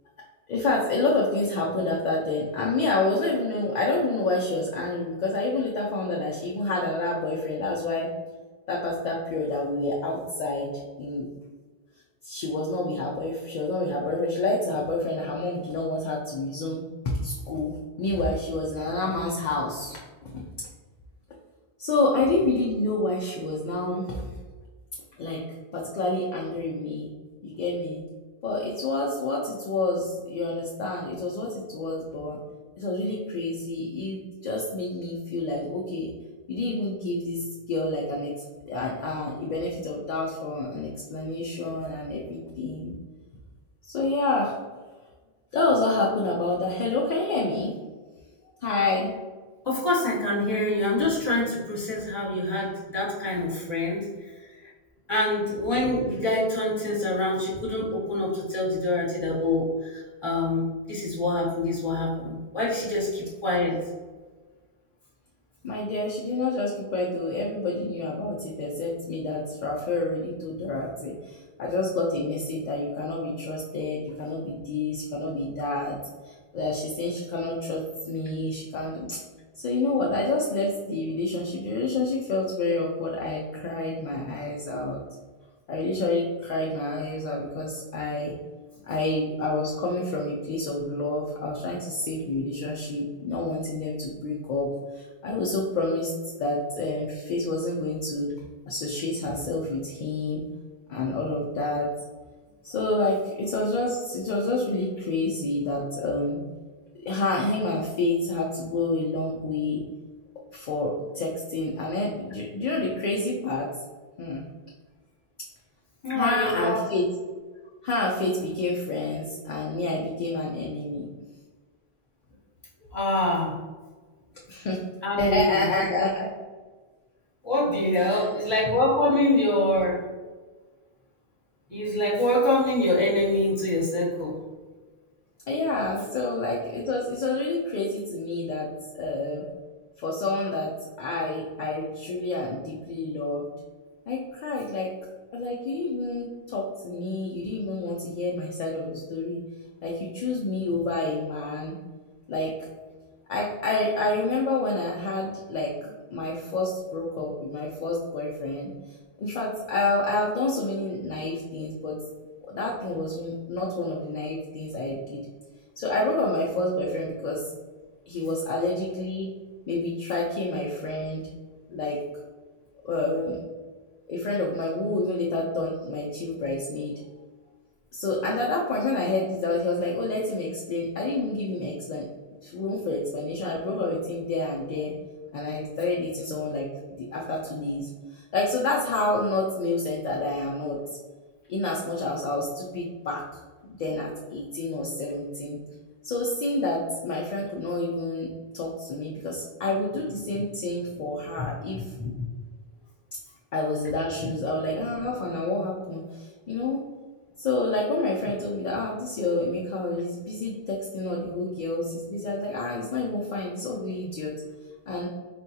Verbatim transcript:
In fact, a lot of things happened after then. And me, I wasn't even know, I don't even know why she was angry because I even later found out that she even had another boyfriend. That's why that particular period that we were outside in she was not with her boyfriend. She was not with her boyfriend. She lied to her boyfriend that her mom did not want her to resume school. Meanwhile, she was in another man's house. So I didn't really know why she was now like particularly angry with me. You get me? But it was what it was. You understand? It was what it was. But it was really crazy. It just made me feel like okay, you didn't even give this girl like an ex- uh, uh, a benefit of doubt for an explanation and everything. So yeah, that was what happened about that. Hello, can you hear me? Hi. Of course, I can hear you. I'm just trying to process how you had that kind of friend. And when the guy turned things around, she couldn't open up to tell the Dorothy that, oh, um, this is what happened, this is what happened. Why did she just keep quiet? My dear, she did not just keep quiet though. Everybody knew about it except me that Raphael already told Dorothy. I just got a message that you cannot be trusted, you cannot be this, you cannot be that. That she said she cannot trust me, she can't. So you know what? I just left the relationship. The relationship felt very awkward. I cried my eyes out. I literally cried my eyes out because I I I was coming from a place of love. I was trying to save the relationship, not wanting them to break up. I also promised that um, Faith wasn't going to associate herself with him and all of that. So like it was just it was just really crazy that um her him and Faith had to go a long way for texting. And then do, do you know the crazy part? Hmm. Her and Wow. Faith her and Faith became friends and me I became an enemy. Ah, I mean, what the hell? It's like welcoming your. It's like welcoming your enemy into your circle. Yeah, so like it was it was really crazy to me that uh, for someone that I I truly and deeply loved, I cried like like you didn't even talk to me, you didn't even want to hear my side of the story. Like you choose me over a man. Like I I I remember when I had like my first broke up with my first boyfriend. In fact, I I have done so many naive things, but that thing was n- not one of the naive things I did. So I broke up with my first boyfriend because he was allegedly maybe tracking my friend, like um a friend of mine who even later turned my chief bridesmaid. So and at that point when I heard this, I was, he was like, "Oh, let him explain." I didn't even give him explan room for explanation. I broke up with him there and then, and I started dating someone like the, after two days. Like so, that's how not male centered I am. Not in as much as I was stupid back then at eighteen or seventeen. So seeing that my friend could not even talk to me because I would do the same thing for her if I was in that shoes. I was like, ah, how far now? What happened? You know, so like when my friend told me that ah this your Emeka is busy texting all the good girls, he's busy. I was like ah it's not even fine, it's ugly idiot. And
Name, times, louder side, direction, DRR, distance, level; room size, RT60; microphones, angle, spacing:
voice 1, 0.5-8.1 8.7-11.3 12.2-20.5 21.8-24.3 25.2-25.4 25.7-27.1 27.4-28.0 28.4-32.4 32.8-36.1 36.5-38.4 38.7-43.0 43.8-44.6 45.5-47.8 48.6-49.1 65.6-76.0 76.2-79.2 79.6-85.0 85.7-88.3 88.8-96.1 96.4-98.3 98.7-100.4 100.9-101.9 102.6-106.4 107.0-109.8 110.5-113.7 114.2-114.4 116.1-117.0 117.8-121.1 124.5-124.9 125.2-126.3 128.0-128.3 129.1-129.2 135.5-139.5 140.0-143.5 144.1-144.9 145.3-149.4 149.8-151.8 152.3-152.6 153.3-158.7 159.2-162.0 162.4-165.2 165.8-167.5 168.1-169.3 169.7-171.3 171.7-172.0 172.8-173.4 174.1-177.0 177.9-182.1 182.4-184.9 185.3-190.8 191.5-193.3 193.8-195.6 196.0-202.0 203.5-206.9 207.4-214.4 214.9-215.1, left 2 dB, 55° left, -2 dB, 0.5 m, -28 dB
voice 2, 49.6-54.1 54.6-54.7 55.1-63.8 116.0-116.8 122.9-123.6 125.0-125.7 127.4-130.0 131.7-134.4, left 1 dB, 25° left, -7 dB, 1.2 m, -25 dB
4.3 x 2.3 x 2.7 m, 1.3 s
omnidirectional pair, 1.0 m